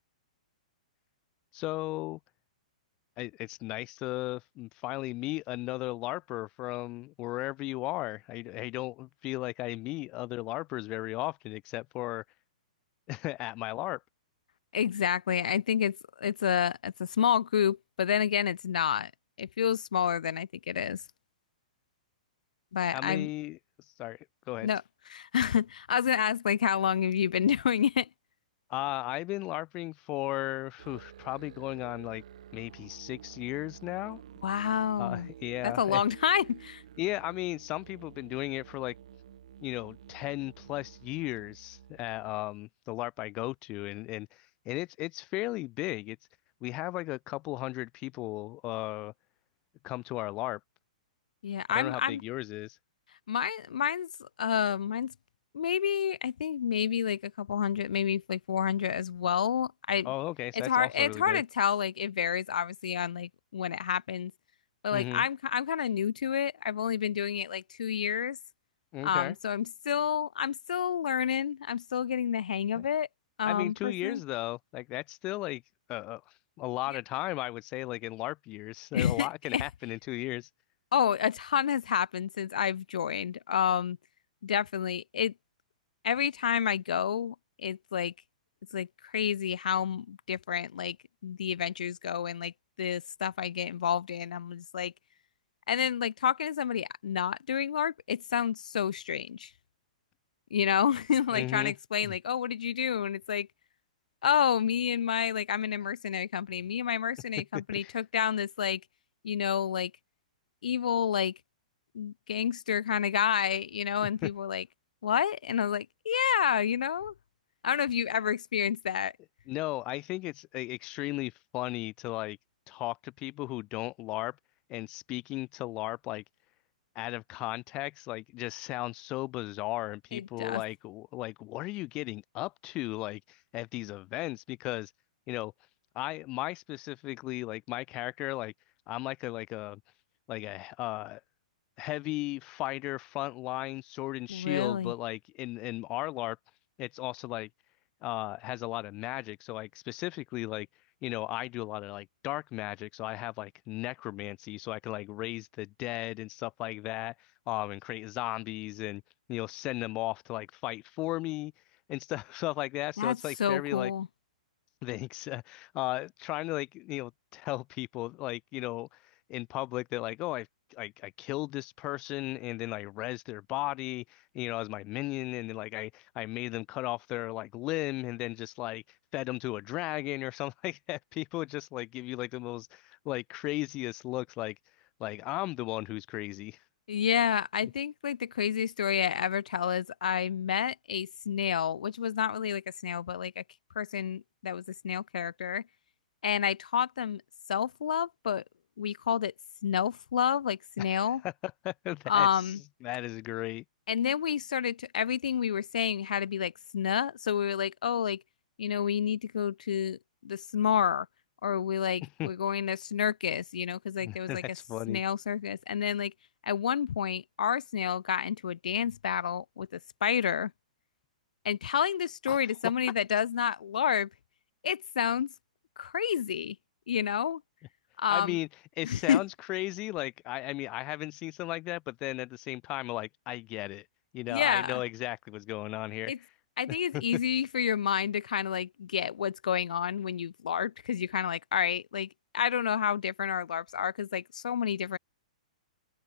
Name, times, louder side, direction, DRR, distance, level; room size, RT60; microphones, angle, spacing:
voice 1, 1.5-2.2 3.2-12.2 13.1-14.0 22.9-23.6 24.0-24.7 28.7-32.2 32.5-34.2 35.0-36.0 37.0-38.9 39.6-46.2 46.6-49.1 49.8-50.6 51.7-52.8 60.0-61.4 64.9-65.2 68.9-69.4 72.7-72.8 73.4-75.6 75.9-76.2 76.6-80.5 101.3-101.7 102.0-102.1 107.5-107.9 114.2-114.3 119.5-122.4 122.7-124.4 124.7-126.2 127.0-134.9 135.3-135.5 136.0-138.5 138.9-139.8 140.3-141.2 141.8-146.4 146.8-147.5 148.0-150.7 151.0-157.1 157.5-159.0 159.3-161.5 161.9-163.9 164.8-168.9 169.3-178.8 179.1-184.5 185.0-186.6 200.8-200.9 201.2-202.5 202.8-203.6 212.2-212.3 214.0-215.0 222.3-222.4 228.1-228.5 228.8-233.8 234.1-236.1 236.7-237.0, left 20 dB, 20° left, 0.6 m, -36 dB
voice 2, 14.7-19.1 19.4-21.0 22.7-23.3 24.6-24.8 25.1-28.1 34.4-35.3 35.6-36.8 51.4-52.2 53.3-55.1 55.5-60.1 60.5-64.3 64.8-68.4 69.0-73.1 73.4-74.2 78.9-79.6 80.9-84.0 84.4-85.3 86.0-88.1 88.7-91.0 91.2-92.5 92.8-94.9 95.7-99.5 100.5-103.5 104.2-108.8 109.2-109.9 110.6-111.4 111.9-114.6 115.0-117.1 117.6-119.1 130.1-130.6 144.3-144.9 163.0-164.1 186.9-193.4 193.8-195.6 196.2-197.2 197.5-198.4 198.8-199.3 199.6-201.2 202.1-202.6 203.9-208.2 208.6-211.1 211.4-214.6 214.9-216.1 216.4-220.5 221.4-224.1 224.6-225.3 225.8-226.6 226.9-227.4 228.0-228.4 228.8-229.2 234.3-234.8 236.1-236.2 236.6-245.0, left 9 dB, 85° left, 0.4 m, -29 dB
Musical instrument, 30.8-42.4, right 10 dB, 60° right, 1.7 m, -50 dB
open air
hypercardioid pair, 175°, 4 cm